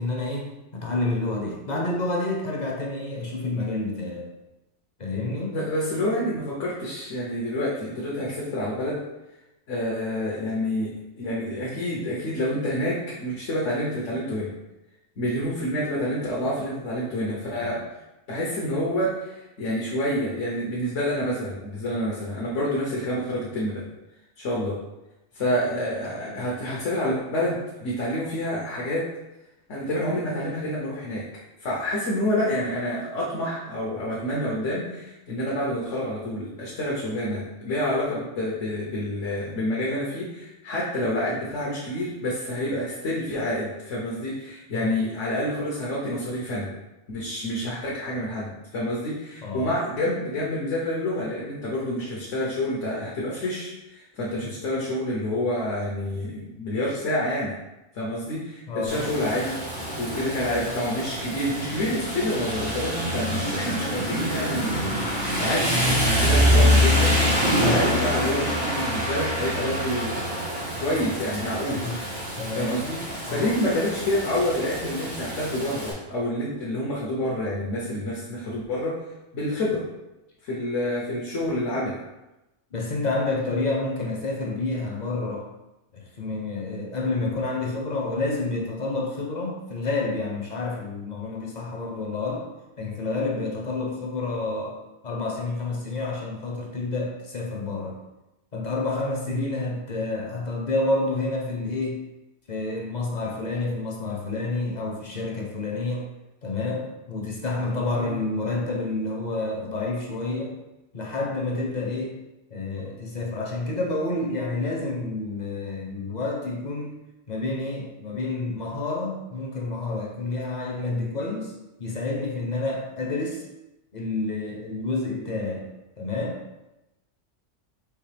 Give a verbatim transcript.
ان انا ايه اتعلم اللغه دي، بعد اللغه دي ارجع تاني ايه اشوف المجال بتاعي. ب- فاهمني؟ بس اللي هو يعني ما فكرتش يعني دلوقتي دلوقتي هتسافر على البلد. آه يعني يعني اكيد اكيد لو انت هناك مش تبقى اتعلمت اللي اتعلمته هنا، مليون في المية تبقى اتعلمت اضعاف اللي انت اتعلمته هنا. فبحس ان هو يعني شويه، يعني بالنسبه لي انا مثلا بالنسبه لي انا مثلا انا برضو نفس الكلام متخرج الترم ده ان شاء الله. ف آه، هت- هتسافر على بلد بيتعلموا فيها حاجات انا تقريبا عمري ما اتعلمها غير لما اروح هناك. فحاسس ان هو لا، يعني انا اطمح او او اتمنى قدام ان انا بعد ما اتخرج على طول اشتغل شغلانه ليها علاقه ب... ب... بال... بالمجال اللي انا فيه، حتى لو العائد بتاعها مش كبير بس هيبقى ستيل في عائد. فاهم قصدي؟ مم. يعني على الاقل خالص هغطي مصاريفي انا، مش مش هحتاج حاجه من حد. فاهم قصدي؟ اه. ومع جنب جنب المذاكره للغه، لان انت برضو مش هتشتغل شغل، انت هتبقى فريش، فانت مش هتشتغل شغل اللي هو يعني مليار ساعه يعني. فاهم قصدي؟ انت هتشتغل اه. شغل عادي، وكده كان العائد بتاعه مش كبير مش كبير ستيل، هو يعتبر يعني مش احنا مش قليلين يعني، عادي عادي خالص جدا. والعائد بتاع اليوم بالنسبه لك هيبقى برضه كويس يعني معقول. فاهم تمام. قصدي؟ فليه ما كانتش كده تعوض العيال اللي انت هتاخده بره، او اللي انت اللي هم خدوه بره، يعني الناس اللي الناس اللي خدوه بره بالخبره في ال- في الشغل العملي. بس انت عندك طريقة ممكن اسافر بيها بره قبل ما يكون عندي خبرة؟ هو لازم بيتطلب خبرة في الغالب، يعني مش عارف المعلومة دي صح برضه ولا غلط، لكن في الغالب بيتطلب خبرة أربع سنين خمس سنين عشان خاطر تبدأ تسافر بره. فأنت أربع خمس سنين هت... هتقضيها برضه هنا في الإيه، في المصنع الفلاني في المصنع الفلاني أو في الشركة الفلانية. تمام. وتستحمل طبعا المرتب اللي هو ضعيف شوية لحد ما تبدأ إيه آه، تسافر. عشان كده بقول يعني لازم ال- الوقت يكون ما بين ايه ما بين مهارة، ممكن مهارة يكون ليها عائد مادي كويس يساعدني في ان انا ادرس ال- الجزء بتاعي. تمام.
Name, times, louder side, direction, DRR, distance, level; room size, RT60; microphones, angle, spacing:
voice 1, 0.0-4.3 5.0-5.6 17.6-17.7 26.1-26.4 44.7-45.0 47.6-47.8 49.4-49.7 54.4-54.5 58.7-59.0 67.6-67.8 71.7-72.0 72.4-72.8 73.3-73.5 82.7-85.5 85.9-92.5 92.8-94.8 95.0-98.0 98.5-102.0 102.5-106.1 106.4-110.5 110.9-112.1 112.5-116.9 117.3-121.5 121.8-123.4 123.9-125.7 126.0-126.4, left 2 dB, 45° left, -1 dB, 0.7 m, -29 dB
voice 2, 5.5-9.0 9.7-14.5 15.2-17.8 18.3-23.8 24.4-24.8 25.3-29.1 29.7-31.2 31.6-46.7 47.1-57.5 57.9-59.6 60.0-64.9 65.4-70.2 70.8-71.8 72.5-79.0 79.3-79.9 80.4-82.0 99.3-99.5 107.9-108.2, left 1 dB, 85° left, -5 dB, 1.2 m, -28 dB
Rain, 58.9-75.9, equal, 85° right, 1.9 m, -25 dB
4.8 x 3.1 x 3.3 m, 0.98 s
omnidirectional pair, 1.2 m